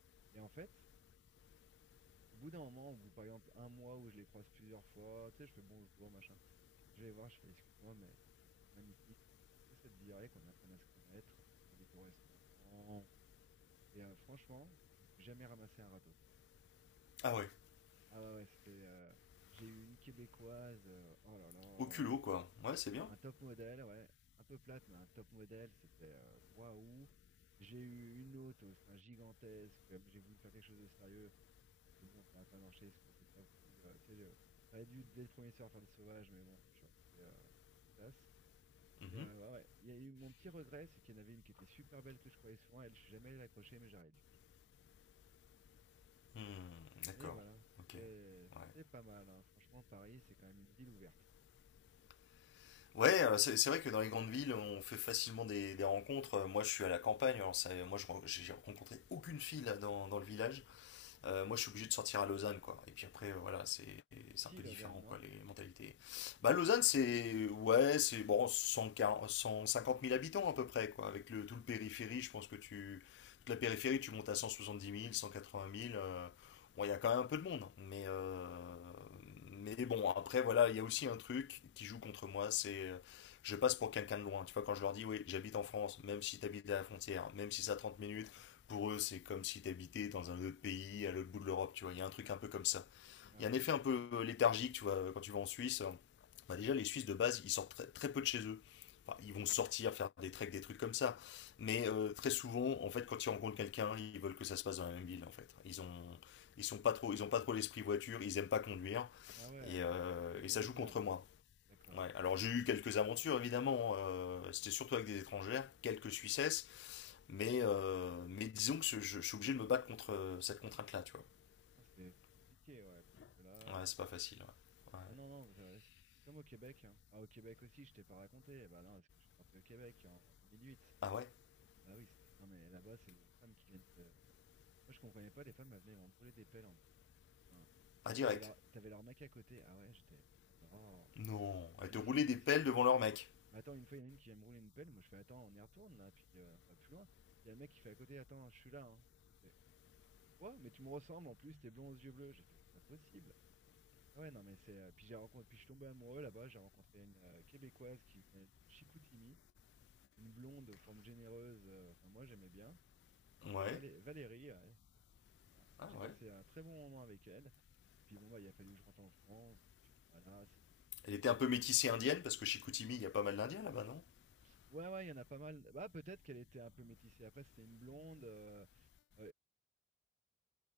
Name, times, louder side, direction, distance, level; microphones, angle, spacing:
voice 1, 0.3-0.8 2.3-6.4 6.9-8.2 8.7-9.2 9.7-11.4 11.7-13.1 13.9-14.8 15.2-16.1 18.1-19.2 19.5-22.2 23.1-24.1 24.5-27.1 27.6-31.3 32.0-33.0 33.3-34.4 34.7-37.4 38.0-38.3 39.1-44.2 47.2-47.6 47.9-51.1 64.4-65.2 93.3-93.7 109.4-110.0 110.3-111.0 111.8-112.0 121.8-122.1 122.6-123.0 123.4-123.9 125.1-125.9 126.2-130.9 131.8-134.2 134.9-136.8 137.5-137.7 138.1-140.2 140.6-141.1 141.9-142.4 143.5-147.1 147.4-149.0 149.4-149.5 150.4-153.3 154.1-159.4 160.2-162.8 163.6-164.8 165.5-167.5 168.1-170.6 174.4-178.9 179.2-179.3, right 2 dB, 45° right, 0.9 m, -56 dB
voice 2, 21.8-23.1 39.0-39.3 46.4-47.4 47.9-48.0 48.6-48.7 52.9-76.3 76.8-96.0 96.5-98.6 99.1-105.4 105.6-106.2 106.6-111.2 111.9-121.2 123.7-124.4 124.9-125.1 131.0-131.3 138.1-138.4 141.2-143.3 163.4-163.8 165.8-166.1 171.0-174.0, left 8 dB, 80° left, 0.3 m, -39 dB
head